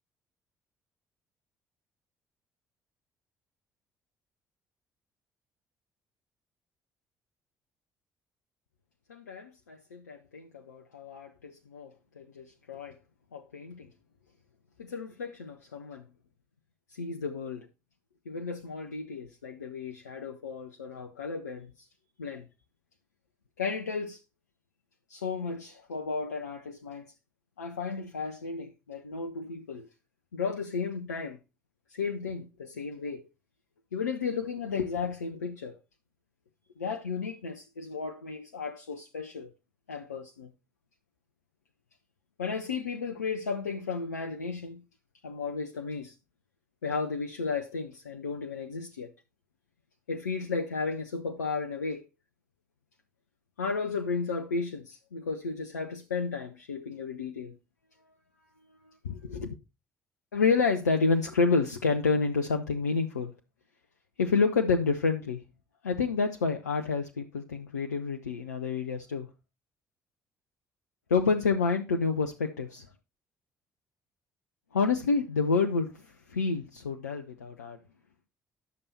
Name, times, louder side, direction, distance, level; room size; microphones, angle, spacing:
voice 1, 9.1-13.0 13.3-13.9 14.8-16.0 17.0-17.7 18.3-21.7 22.2-22.5 23.6-24.2 25.1-27.1 27.6-29.9 30.3-31.4 31.9-33.2 33.9-35.8 36.8-39.5 39.9-40.5 42.4-44.8 45.2-46.1 46.8-49.1 50.1-52.1 53.6-57.6 58.9-59.6 60.3-63.3 64.2-65.4 65.8-69.3 71.1-72.9 74.7-77.8, left 4 dB, 85° left, 0.7 m, -31 dB
11.0 x 7.0 x 4.1 m
figure-of-eight pair, 50°, 9 cm